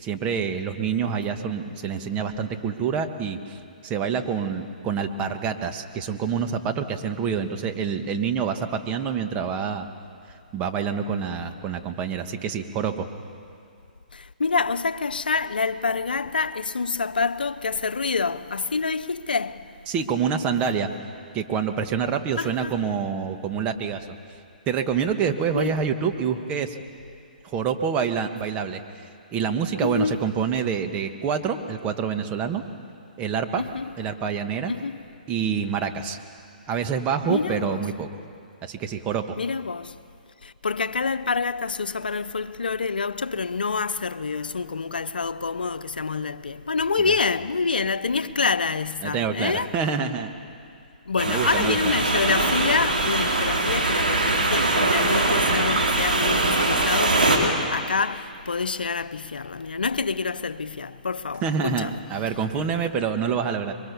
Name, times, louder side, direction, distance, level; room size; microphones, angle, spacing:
voice 1, 0.0-9.9 10.5-13.1 19.9-20.9 21.3-24.1 24.7-26.8 27.4-28.8 29.3-32.6 33.2-33.6 34.0-34.7 35.3-36.2 36.7-38.1 38.6-39.4 47.0-47.1 49.0-50.3 51.3-51.9 61.4-63.7, right 6 dB, 25° right, 1.5 m, -27 dB
voice 2, 14.1-19.7 22.4-22.8 25.5-25.7 29.8-30.2 33.6-33.9 34.7-35.0 37.2-37.8 39.4-39.9 40.4-49.7 51.1-61.9, left 4 dB, 80° left, 0.8 m, -27 dB
sound 1, 51.2-57.4, right 2 dB, 80° right, 4.8 m, -22 dB
25.5 x 23.0 x 7.0 m
hypercardioid pair, 130°, 5 cm